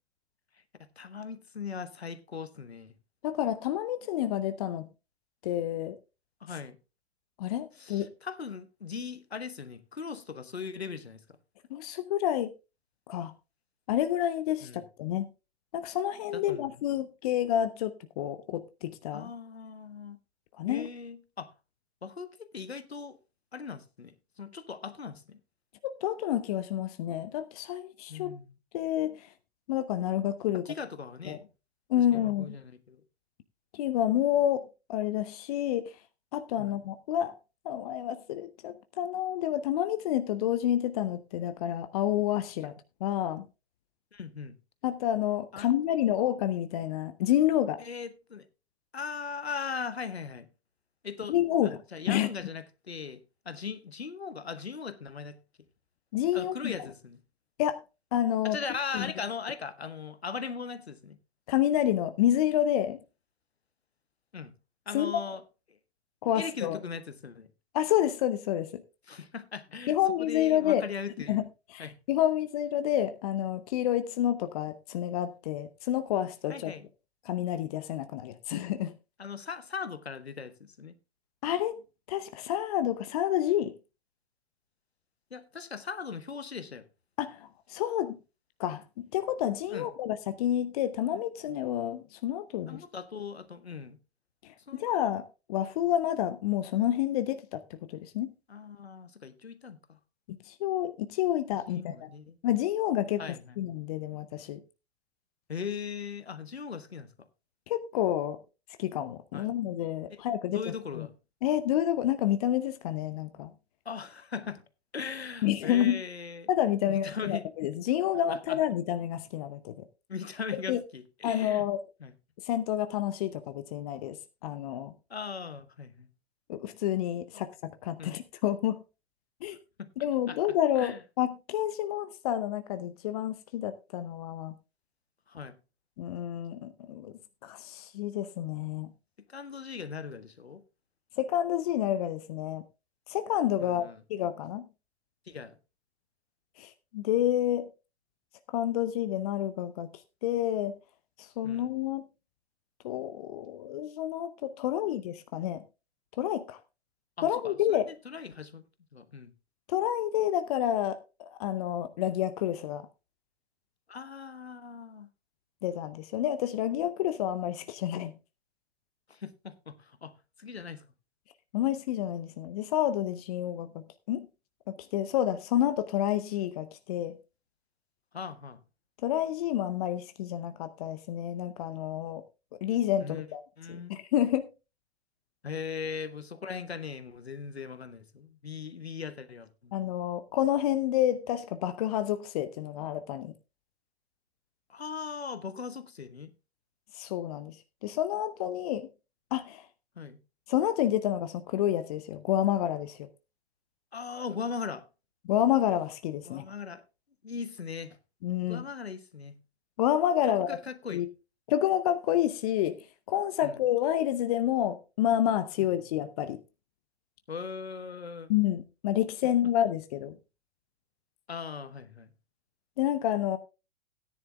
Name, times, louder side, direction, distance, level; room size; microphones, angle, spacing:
voice 1, 1.0-2.9 6.4-6.8 7.7-11.2 14.6-14.8 16.3-16.8 19.1-20.2 20.7-21.5 22.0-23.2 23.5-25.4 28.1-28.5 30.7-31.5 32.0-33.0 36.6-36.8 44.1-44.6 45.5-45.7 47.8-48.5 48.9-50.5 51.0-51.3 51.6-55.4 56.3-57.2 58.4-61.2 64.3-64.5 64.9-65.4 65.7-65.8 66.3-67.5 69.1-71.4 71.8-72.0 76.5-76.9 79.2-81.0 85.3-86.9 89.7-89.9 92.7-94.0 94.7-94.9 98.5-100.0 101.7-102.4 103.2-103.6 105.5-107.3 109.3-109.5 110.4-111.1 113.8-114.6 114.9-116.5 116.8-117.5 118.3-118.6 120.1-121.6 122.0-122.1 125.1-126.1 127.3-127.4 128.0-128.2 129.8-129.9 130.3-130.4 130.8-131.0 135.3-135.6 139.3-140.6 143.6-144.0 145.3-145.6 151.4-151.7 154.6-155.0 157.2-158.6 158.9-159.3 163.9-165.1 169.1-170.9 178.1-178.6 183.0-183.3 183.6-183.9 185.4-189.7 194.7-196.3 200.0-200.2 203.9-204.9 206.2-206.8 207.2-208.0 208.4-209.4 210.2-211.0 213.4-213.6 215.6-215.7 217.3-218.3 221.3-222.1, left 6 dB, 75° left, 1.2 m, -39 dB
voice 2, 3.2-4.9 5.4-6.0 7.4-8.1 11.7-12.5 13.1-13.3 13.9-15.3 15.7-19.3 20.6-20.9 25.8-28.3 28.7-29.3 29.7-30.6 31.3-31.4 31.9-32.6 33.7-34.6 34.9-35.9 36.3-37.3 37.6-42.7 43.0-43.4 44.8-47.8 51.3-51.8 52.1-52.3 56.1-56.9 57.6-57.8 58.1-58.6 58.9-59.1 61.5-63.0 64.9-65.1 66.2-66.8 67.7-68.8 69.9-70.8 71.3-71.4 71.7-76.7 77.3-78.9 81.4-81.7 82.1-83.7 87.2-88.2 88.6-92.8 94.7-97.6 97.9-98.3 100.5-102.0 102.4-103.2 103.6-104.6 107.7-108.4 108.8-110.6 110.9-111.1 111.4-113.5 115.4-116.0 116.5-119.7 120.7-120.8 121.2-121.8 122.4-124.2 124.4-124.9 126.5-128.8 129.4-129.6 130.0-134.5 136.0-137.1 137.4-138.9 141.2-142.6 143.1-144.6 146.6-147.7 148.5-149.9 150.2-150.8 151.2-152.1 152.8-155.6 156.2-156.6 157.2-157.9 159.7-162.9 165.6-168.1 171.5-174.3 174.7-177.2 179.0-182.2 182.6-183.4 183.7-184.5 189.7-193.3 196.9-197.6 197.8-198.9 199.3-199.6 200.5-203.1 205.3-206.4 208.2-208.6 209.8-210.6 210.9-211.1 211.5-216.4 218.3-220.2 222.8-223.4, left 12 dB, 35° left, 0.7 m, -29 dB
17.0 x 10.0 x 2.2 m
figure-of-eight pair, 110°, 32 cm